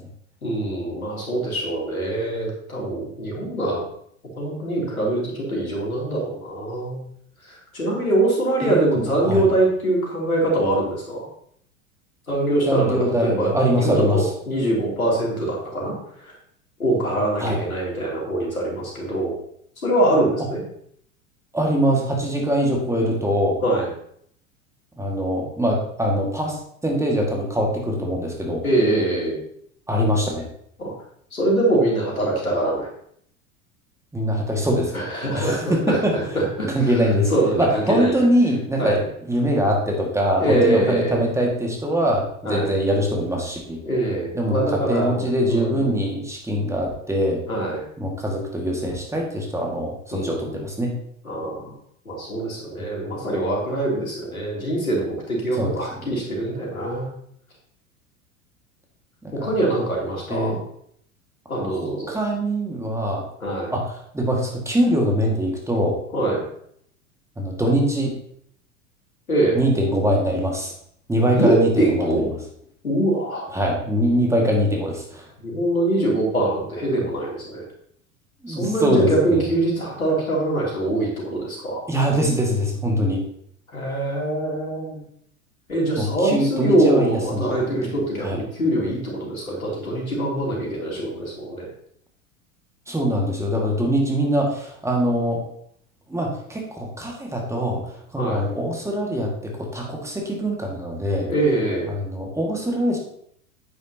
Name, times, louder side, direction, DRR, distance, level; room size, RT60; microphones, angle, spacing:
voice 1, 0.4-3.8 4.4-7.0 7.5-11.2 12.3-16.3 16.8-19.3 19.8-20.6 23.6-23.9 28.6-29.4 30.8-30.9 31.3-32.9 34.9-36.9 37.3-38.1 38.8-39.0 40.4-41.2 42.4-42.7 43.8-45.2 45.5-46.0 47.5-47.8 50.1-50.6 51.2-51.8 52.0-57.1 59.3-60.6 61.5-62.1 63.4-63.7 66.1-66.4 69.3-69.6 71.3-72.3 72.8-73.5 75.4-77.6 78.5-81.8 83.7-85.0 85.7-91.7 98.2-98.4 101.3-101.9, right 1 dB, 85° left, -3 dB, 3.1 m, -23 dB
voice 2, 12.7-14.2 17.4-17.6 21.5-23.6 25.0-28.6 29.9-30.4 34.1-34.9 35.3-36.1 36.7-37.3 37.6-39.0 39.3-43.8 44.3-47.4 48.0-50.9 55.5-56.1 59.2-59.5 60.3-60.6 61.8-63.2 63.7-66.0 67.4-68.1 69.5-70.7 71.1-72.2 73.5-75.3 78.4-79.5 81.9-83.2 85.9-88.4 92.9-95.4 96.1-101.3 101.9-103.0, equal, 5° right, -1 dB, 1.9 m, -23 dB
9.4 x 9.2 x 2.8 m, 0.68 s
figure-of-eight pair, 85°, 41 cm